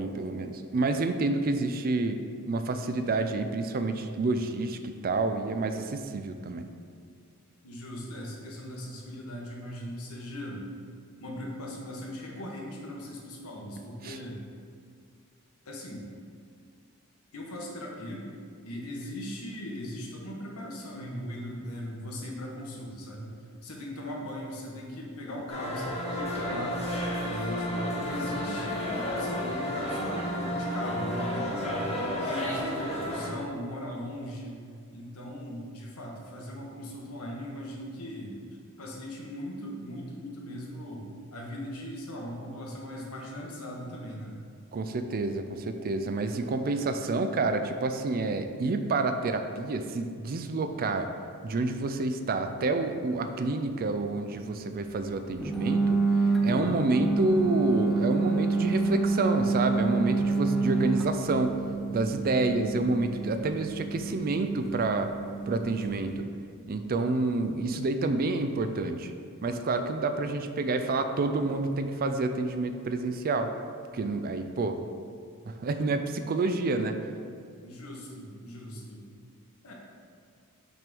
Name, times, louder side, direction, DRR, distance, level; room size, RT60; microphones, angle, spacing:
voice 1, 0.0-2.2 2.5-6.7 14.0-14.2 44.7-51.1 51.4-56.0 56.4-61.6 61.9-65.1 65.5-66.3 66.7-69.1 69.4-73.5 73.9-74.8 75.5-77.0, right 3 dB, 45° right, 7 dB, 0.4 m, -28 dB
voice 2, 7.6-10.7 11.2-14.4 15.6-16.1 17.3-18.3 18.6-23.3 23.6-26.8 27.2-32.0 32.2-34.6 34.9-38.4 38.8-44.3 45.0-45.2 56.4-56.8 77.6-79.0 79.6-79.7, equal, 85° left, -1 dB, 1.2 m, -39 dB
sound 1, 25.5-33.3, equal, 30° left, 1.2 m, -32 dB
sound 2, 55.4-66.2, right 4 dB, ahead, 0.6 m, -28 dB
5.8 x 3.6 x 6.0 m, 2.2 s
head